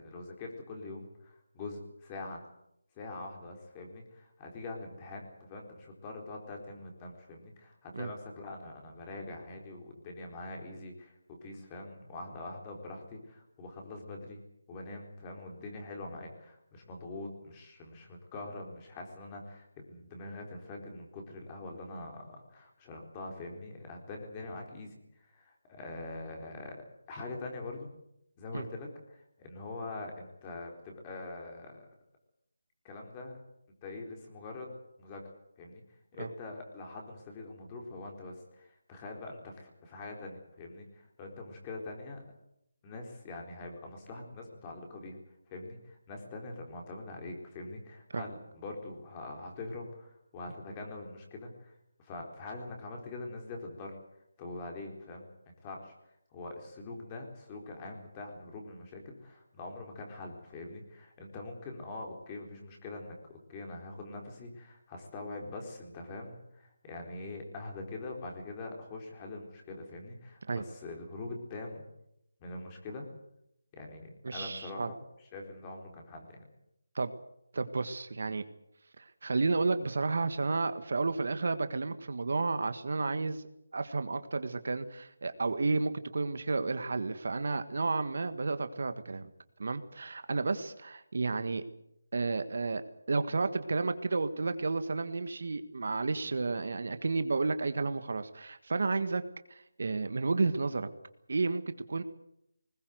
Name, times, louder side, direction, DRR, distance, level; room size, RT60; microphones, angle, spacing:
voice 1, 0.0-2.4 2.9-14.4 14.7-27.9 28.4-31.9 32.8-33.4 33.8-34.7 35.0-35.2 35.6-35.8 36.1-42.3 42.8-45.2 45.5-51.7 52.0-54.0 54.4-55.3 55.6-55.9 56.3-71.8 72.4-73.0 73.7-75.0 75.3-76.4, left 2 dB, 20° left, 1 dB, 4.2 m, -43 dB
voice 2, 74.2-74.9 77.0-77.1 77.5-78.4 79.0-83.4 83.7-89.3 89.6-91.6 92.1-92.8 93.1-99.2 99.5-100.9 101.3-102.0, right 3 dB, 60° right, 11 dB, 1.6 m, -31 dB
20.5 x 20.0 x 8.0 m, 0.78 s
figure-of-eight pair, 165°, 0 cm